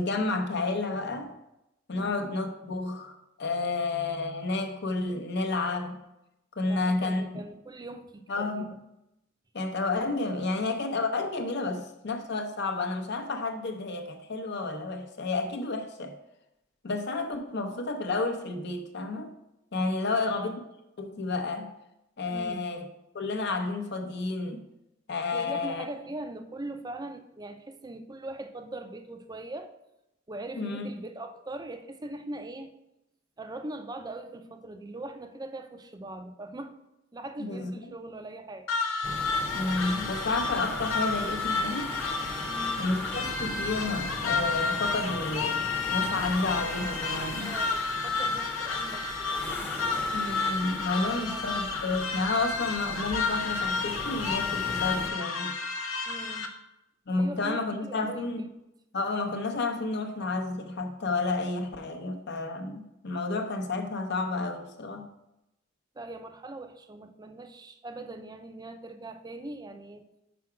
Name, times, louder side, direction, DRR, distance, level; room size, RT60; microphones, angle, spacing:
voice 1, 0.0-1.4 1.9-6.0 6.6-7.2 8.3-8.7 9.5-16.1 16.8-19.3 19.7-20.6 21.0-21.7 22.2-22.9 23.1-24.6 25.1-25.9 30.6-30.9 37.4-37.7 39.5-41.9 42.8-47.6 50.1-55.5 57.1-58.5 58.9-65.1, left 3 dB, 60° left, 5 dB, 0.8 m, -31 dB
voice 2, 6.6-8.8 20.1-20.5 22.3-22.7 25.3-29.7 30.3-32.7 33.4-36.7 37.1-38.7 39.2-39.3 42.5-42.9 47.4-49.4 50.9-51.8 56.1-56.5 57.2-58.4 66.0-70.1, right 2 dB, 20° right, 8 dB, 0.5 m, -41 dB
sound 1, 38.7-56.5, left 4 dB, 90° left, 0.8 m, -31 dB
sound 2, 39.0-55.1, left 1 dB, 10° left, 0.8 m, -40 dB
6.1 x 4.7 x 4.8 m, 0.87 s
head